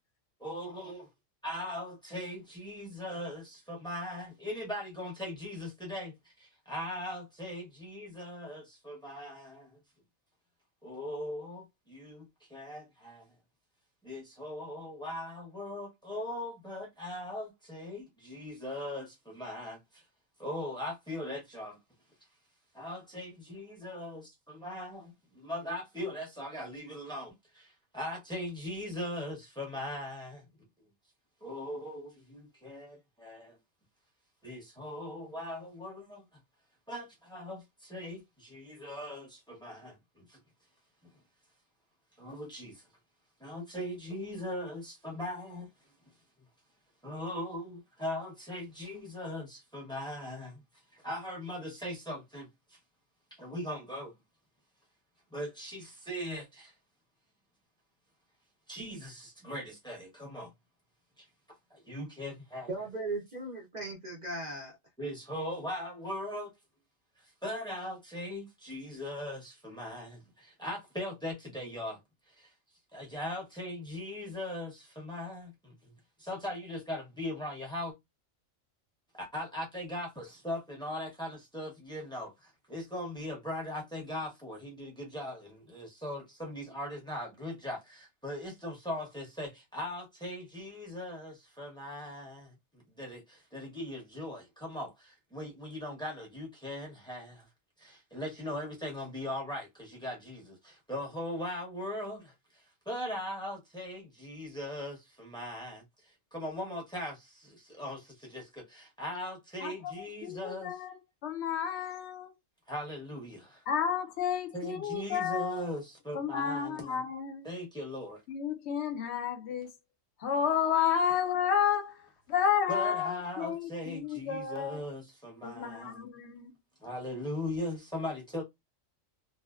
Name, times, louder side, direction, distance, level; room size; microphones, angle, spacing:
voice 1, 0.4-1.0 1.4-9.8 10.8-13.3 14.0-20.0 20.4-21.8 22.7-30.4 31.4-33.6 34.4-36.2 36.9-40.4 42.2-42.8 43.4-45.7 47.0-50.6 50.9-52.8 53.3-54.1 55.3-56.7 58.7-60.5 61.2-61.3 61.7-62.7 65.0-66.5 67.4-72.0 72.3-72.5 72.9-75.9 76.2-78.0 79.1-97.5 97.8-105.8 106.3-110.9 111.6-112.0 112.7-113.6 114.5-117.0 117.4-118.2 122.7-126.0 126.8-128.4, left 1 dB, 5° left, 0.6 m, -40 dB
voice 2, 62.7-64.8, right 2 dB, 55° right, 0.5 m, -37 dB
voice 3, 109.6-109.9 110.2-111.0 111.2-112.3 113.7-115.6 116.2-117.5 118.3-119.7 120.2-122.0 122.3-124.8 125.4-126.5, left 8 dB, 65° left, 0.8 m, -31 dB
2.6 x 2.0 x 2.3 m
omnidirectional pair, 1.4 m